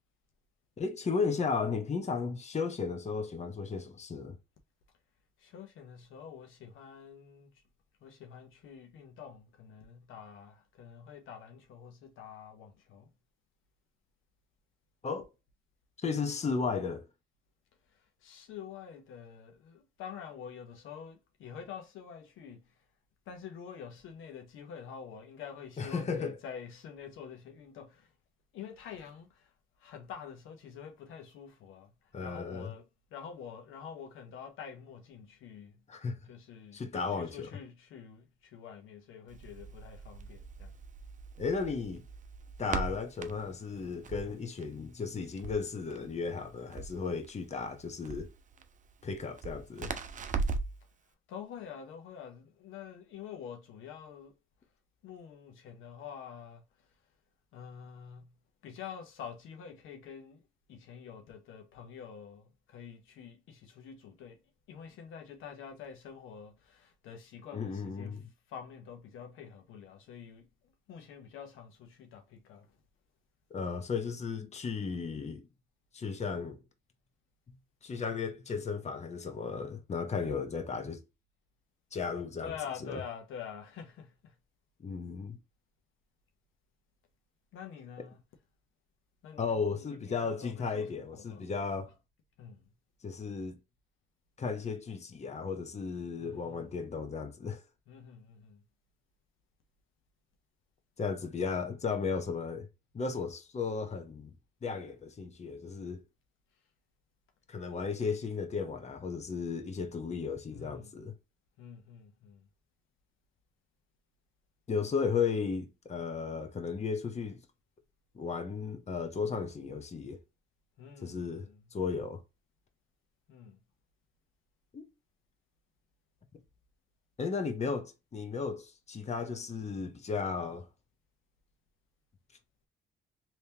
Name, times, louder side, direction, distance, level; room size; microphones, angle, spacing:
voice 1, 0.8-4.4 15.0-15.3 16.0-17.1 25.8-26.4 32.1-32.7 35.9-36.2 36.7-37.5 41.4-42.0 42.6-48.3 49.0-49.9 67.5-68.2 73.5-75.4 75.9-76.6 77.5-77.6 77.8-81.0 81.9-82.5 82.8-83.0 84.8-85.4 89.4-91.9 93.0-93.6 94.4-97.6 101.0-102.7 102.9-104.3 104.6-106.0 107.5-111.1 114.7-117.4 118.1-120.2 121.0-122.2 124.7-124.9 127.2-130.7, left 5 dB, 35° left, 0.9 m, -35 dB
voice 2, 5.4-7.5 8.0-13.1 18.2-22.7 23.3-28.1 28.5-29.5 29.8-31.9 32.2-35.8 36.3-36.8 37.2-40.7 51.3-54.3 55.0-56.6 57.5-58.3 58.6-60.4 60.7-64.4 64.7-70.5 70.9-72.7 82.4-84.3 87.5-88.2 89.2-91.5 92.4-92.7 96.2-96.8 97.9-98.6 110.5-111.0 111.6-112.5 120.8-121.6 123.3-123.6, left 7 dB, 85° left, 1.0 m, -47 dB
Crackle, 39.3-50.8, right 4 dB, 40° right, 0.6 m, -40 dB
3.4 x 3.0 x 2.9 m
cardioid pair, 90°, 20 cm